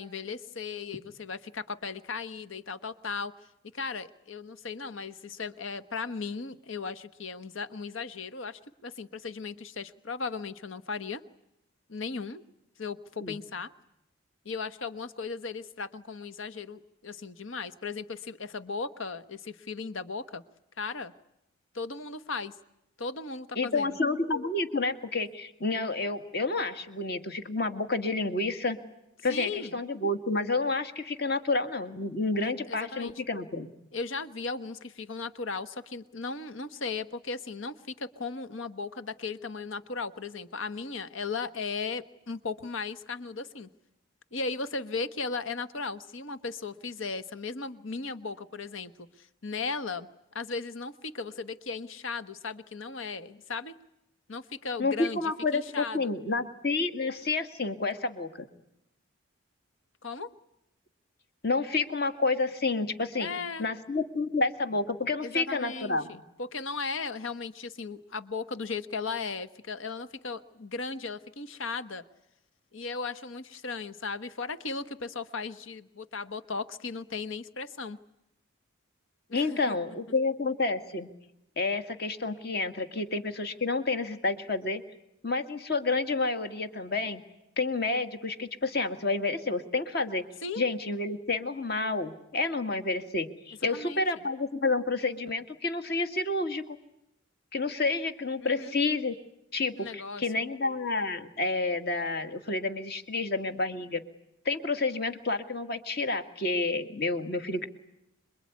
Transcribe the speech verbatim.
envelhecer, e aí você vai ficar com a pele caída e tal, tal, tal. E, cara, eu não sei não, mas isso é, é pra mim, eu acho que é um, um exagero. Eu acho que, assim, procedimento estético provavelmente eu não faria. Nenhum, se eu for pensar. E eu acho que algumas coisas eles tratam como um exagero, assim, demais. Por exemplo, esse, essa boca, esse feeling da boca, cara, todo mundo faz. Todo mundo tá fazendo. Então, achando que tá bonito, né? Porque eu, eu, eu não acho bonito. Fica com uma boca de linguiça. Tipo assim, é questão de gosto, mas eu não acho que fica natural, não. Em grande parte Exatamente. Não fica natural. Eu já vi alguns que ficam natural, só que não, não sei, é porque assim, não fica como uma boca daquele tamanho natural, por exemplo. A minha, ela é um pouco mais carnuda assim. E aí você vê que ela é natural. Se uma pessoa fizer essa mesma minha boca, por exemplo, nela, às vezes não fica, você vê que é inchado, sabe? Que não é, sabe? Não fica não grande, fica, uma fica coisa inchado. Assim, nasci, nasci assim, com essa boca. Como? Não fica uma coisa assim, tipo assim, é... nasci assim com essa boca, porque não Exatamente. Fica natural. Porque não é realmente assim, a boca do jeito que ela é. Fica, ela não fica grande, ela fica inchada. E eu acho muito estranho, sabe? Fora aquilo que o pessoal faz de botar botox que não tem nem expressão. Então, o que acontece? É essa questão que entra, que tem pessoas que não têm necessidade de fazer, mas em sua grande maioria também... Tem médicos que, tipo assim, ah, você vai envelhecer, você tem que fazer. Sim. Gente, envelhecer é normal. É normal envelhecer. Exatamente. Eu super apoio você fazer um procedimento que não seja cirúrgico. Que não seja, que não precise. Uhum. Tipo, que nem da, é, da... Eu falei das minhas estrias, da minha barriga. Tem procedimento, claro, que não vai tirar. Porque meu, meu filho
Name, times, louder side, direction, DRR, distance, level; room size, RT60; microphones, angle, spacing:
voice 1, 0.0-3.3 3.7-11.2 11.9-12.4 12.8-13.7 14.4-20.4 20.8-21.1 21.7-22.6 23.0-24.0 29.3-29.8 32.4-33.1 33.9-43.7 44.3-50.1 50.3-53.7 54.3-56.1 60.0-60.3 63.2-63.7 65.2-72.0 72.7-78.0 79.3-79.8 90.4-90.6 93.7-94.3 98.4-98.7 99.7-100.2, left 4 dB, 75° left, 13 dB, 1.2 m, -36 dB
voice 2, 23.6-28.8 29.2-33.7 54.8-58.5 61.4-63.3 63.6-66.2 79.3-81.1 81.6-84.8 85.2-87.2 87.6-90.2 90.6-96.7 97.5-99.2 99.5-104.0 104.5-107.7, left 3 dB, 50° left, 9 dB, 2.0 m, -29 dB
26.5 x 22.0 x 9.5 m, 0.83 s
head